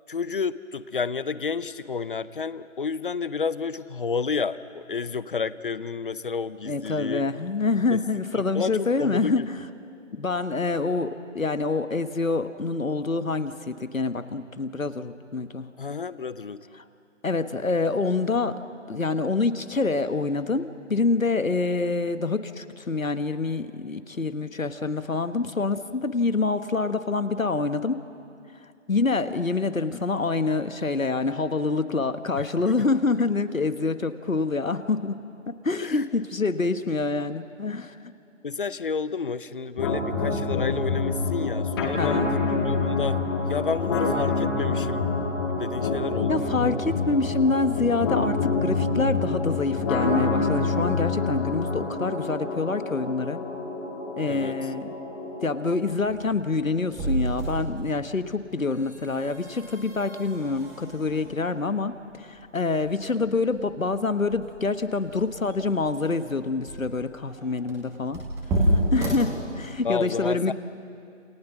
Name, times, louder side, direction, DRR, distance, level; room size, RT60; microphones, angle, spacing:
voice 1, 0.1-7.2 7.9-8.0 8.4-9.4 15.8-16.6 32.4-32.7 35.8-36.0 38.4-43.2 43.5-45.1 45.6-46.6 54.3-54.5 69.8-70.5, left 5 dB, 40° left, 15 dB, 0.8 m, -30 dB
voice 2, 6.6-9.5 10.1-15.7 17.2-18.6 18.9-28.0 28.9-38.0 42.0-42.3 46.3-53.4 54.2-54.9 55.4-68.2 68.7-70.5, left 3 dB, 85° left, 10 dB, 1.5 m, -26 dB
sound 1, 39.8-55.8, left 3 dB, 20° left, 2.4 m, -27 dB
sound 2, 55.8-70.0, right 1 dB, 5° right, 2.5 m, -32 dB
30.0 x 28.5 x 6.1 m, 2.5 s
figure-of-eight pair, 155°, 39 cm